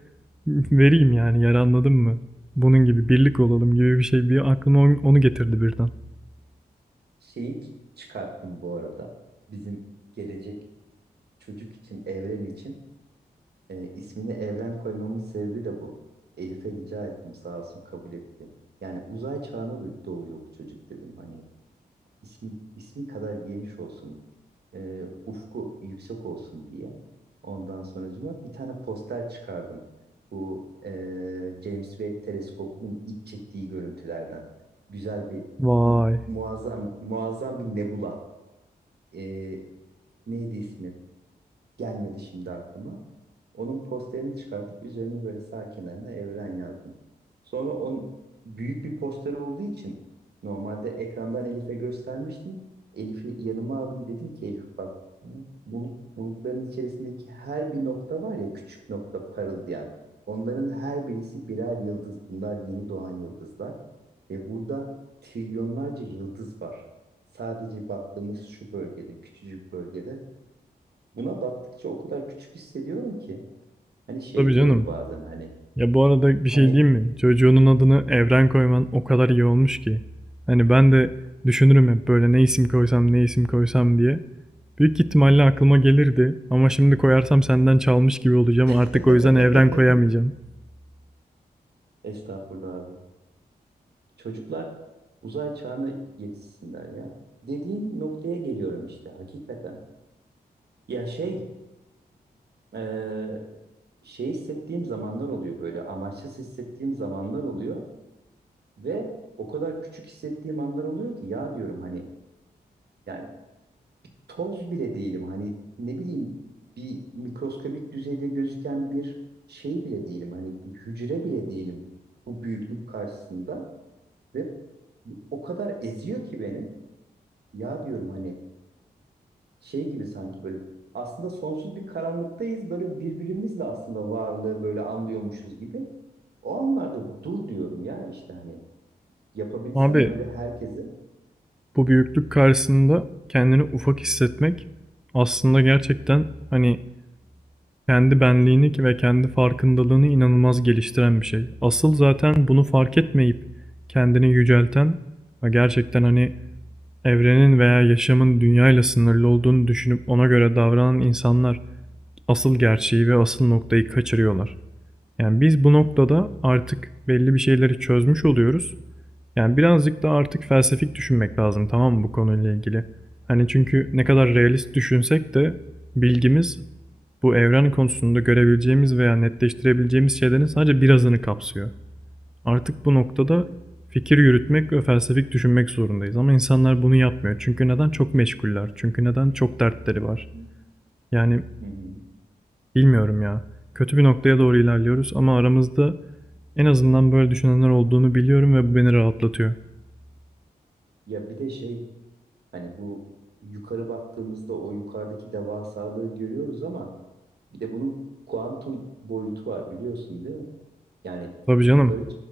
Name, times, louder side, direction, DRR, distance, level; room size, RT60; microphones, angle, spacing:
voice 1, 0.5-2.2 2.6-5.9 35.6-36.2 74.4-74.8 75.8-80.0 80.5-81.1 81.4-84.2 84.8-90.3 139.7-140.1 141.8-143.0 143.3-144.6 145.1-146.8 147.9-153.4 153.9-155.0 155.4-156.3 157.0-161.6 162.3-164.5 165.2-166.8 167.1-168.7 169.4-172.8 173.3-175.6 176.0-176.6 177.2-181.7 182.4-183.5 183.9-190.2 191.1-191.4 192.7-193.4 193.8-195.9 196.6-199.5 211.5-211.9, right 1 dB, 5° right, 15 dB, 0.4 m, -18 dB
voice 2, 7.2-7.7 8.0-9.1 9.5-9.8 10.2-10.6 11.5-12.8 13.7-16.0 16.4-18.5 18.8-21.5 22.2-24.2 24.7-27.0 27.4-29.9 30.3-34.5 34.9-35.5 35.8-36.0 36.3-38.2 39.1-39.6 40.3-41.0 41.8-43.0 43.5-47.0 47.5-48.1 48.4-50.0 50.4-52.6 52.9-55.0 55.2-59.9 60.3-63.8 64.3-64.9 65.2-66.8 67.3-70.2 71.1-73.4 74.1-75.5 76.5-76.8 88.7-90.0 92.0-93.0 94.2-94.7 95.2-96.4 96.6-97.1 97.4-99.8 100.9-101.4 102.7-103.6 104.0-107.9 108.8-112.0 113.1-113.3 114.3-116.4 116.8-119.1 119.5-122.0 122.3-123.7 124.3-124.5 125.0-126.7 127.5-128.4 129.6-130.6 130.9-135.9 136.4-138.6 139.3-140.9 183.4-183.5 190.3-190.4 191.6-192.0 201.1-201.8 202.5-203.0 203.4-206.9 207.5-208.0 208.3-210.5 211.0-211.3 211.6-212.0, right 3 dB, 70° right, 3 dB, 1.4 m, -33 dB
10.5 x 4.7 x 3.8 m, 1.0 s
supercardioid pair, 40°, 18 cm